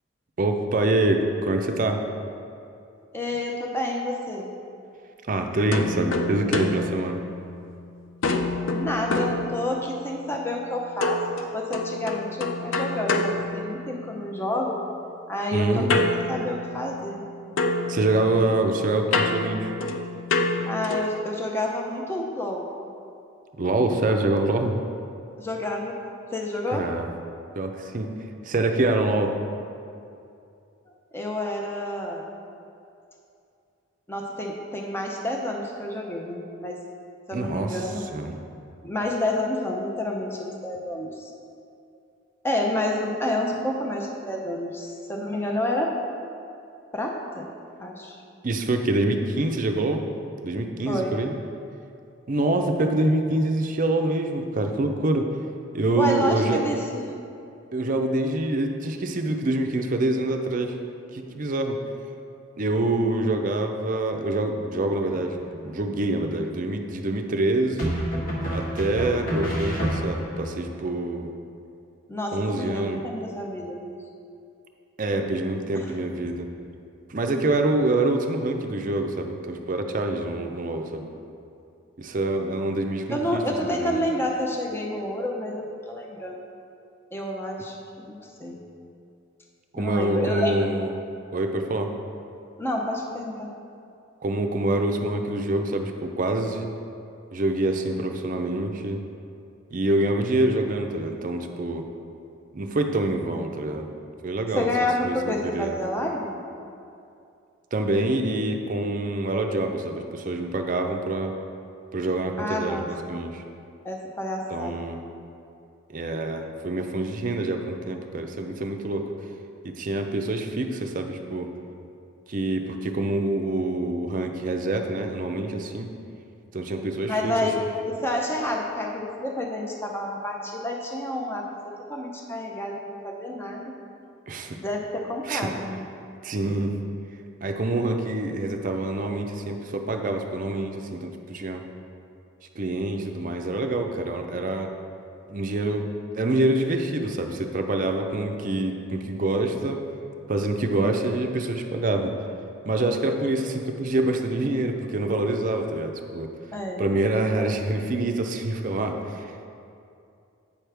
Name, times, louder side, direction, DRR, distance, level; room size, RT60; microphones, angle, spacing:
voice 1, 0.4-2.0 5.3-7.2 15.5-16.0 17.9-19.7 23.6-24.8 26.7-27.1 27.6-28.1 28.4-29.4 37.3-38.4 48.4-50.2 50.4-51.3 52.3-55.3 55.7-56.6 57.7-60.8 61.1-61.8 62.6-68.0 68.5-71.3 72.3-73.0 75.0-76.5 77.1-81.1 82.0-84.0 89.7-90.9 91.3-91.9 94.2-96.7 97.3-99.0 99.7-101.9 102.5-103.9 104.2-104.7 105.0-105.8 107.7-111.3 111.9-113.4 114.5-115.0 115.9-119.1 119.6-121.5 122.3-125.9 126.5-127.7 134.3-134.6 135.2-135.5 136.2-136.7 137.4-141.6 142.6-144.7 145.3-145.9 146.2-149.8 150.3-152.1 152.6-156.3 156.8-159.5, right 2 dB, 40° right, 4 dB, 0.5 m, -26 dB
voice 2, 3.1-4.5 8.7-11.2 11.5-14.8 15.3-16.0 16.3-17.2 20.6-22.6 25.4-25.9 26.3-26.8 31.1-32.3 34.1-36.8 37.3-38.0 38.8-41.3 42.4-45.9 46.9-47.5 47.8-48.2 50.9-51.2 56.0-57.0 72.1-74.0 75.7-75.9 83.1-86.4 87.1-88.6 89.8-90.5 92.6-93.5 104.5-106.4 112.4-112.9 113.8-114.8 127.0-127.6 127.8-133.8 134.5-135.8 156.5-157.5, left 1 dB, 10° left, 0 dB, 0.6 m, -29 dB
sound 1, 5.7-7.8 8.2-10.1 11.0-14.2 15.9-17.3 17.6-21.2, left 2 dB, 75° left, 0.5 m, -27 dB
sound 2, 65.1-65.7 67.8-70.4, equal, 45° left, 1.3 m, -29 dB
8.6 x 6.1 x 3.4 m, 2.5 s
head